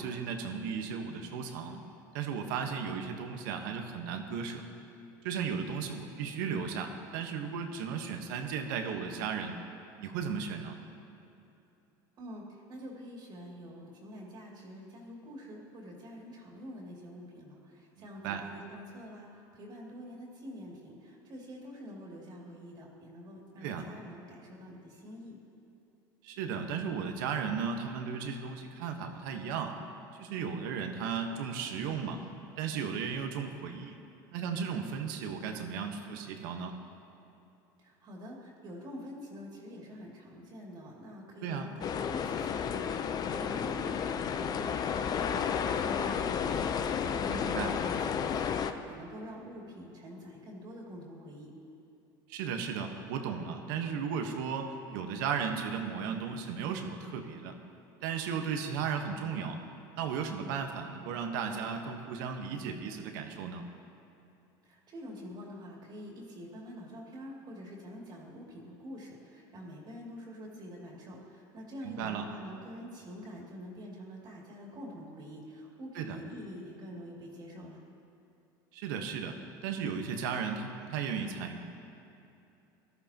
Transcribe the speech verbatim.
最近在整理一些我的收藏，但是我发现有一些东西啊，还是很难割舍。就像有的东西我必须留下，但是如果只能选三件带给我的家人，你会怎么选呢？嗯，那就可以选有情感价值、家族故事或者家人常用的那些物品了，像祖国明白。画册啦、陪伴多年的纪念品，这些都是能够留下回忆的，也能够让对呀、家人感受到你的心意。是的，但是我的家人呢，他们对于这些东西看法不太一样。就是有的人他重实用嘛，但是有的人又重回忆。那像这种分歧，我该怎么样去做协调呢？好的，有这种分歧呢，其实也是很常见的。那可以对呀、大家一起商量，怎么样去平衡这个利益，既能够保护家人的明白。情感价值，也能够让物品承载更多的共同回忆。是的，是的，我懂了。但是如果说有的家人觉得某样东西没有什么特别的，但是又对其他人很重要，那我有什么办法能够让大家更互相理解彼此的感受呢？这种情况的话，可以一起翻翻老照片儿，或者是讲讲物品的故事，让每个人都说说自己的感受。那这样明白一来的话呢，了。个人情感就能变成了大家的共同回忆，物对的，品的意义也更容易被接受了。是的，是的。但是有一些家人他不太愿意参与，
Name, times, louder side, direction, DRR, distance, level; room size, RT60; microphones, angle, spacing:
voice 1, 0.0-1.8 2.1-4.6 5.2-9.6 10.0-10.8 18.0-18.4 23.6-23.9 26.2-29.8 30.2-32.3 32.6-34.0 34.3-36.7 41.4-41.8 47.3-47.8 52.3-57.5 58.0-59.6 59.9-63.6 71.8-72.3 75.9-76.2 78.7-81.7, right 6 dB, 80° right, 4 dB, 1.3 m, -35 dB
voice 2, 12.2-25.4 37.8-51.5 64.6-77.8, equal, 40° right, -2 dB, 2.7 m, -46 dB
sound 1, 41.8-48.7, left 7 dB, 40° left, 0.6 m, -32 dB
18.0 x 13.0 x 3.0 m, 2.8 s
supercardioid pair, 110°, 11 cm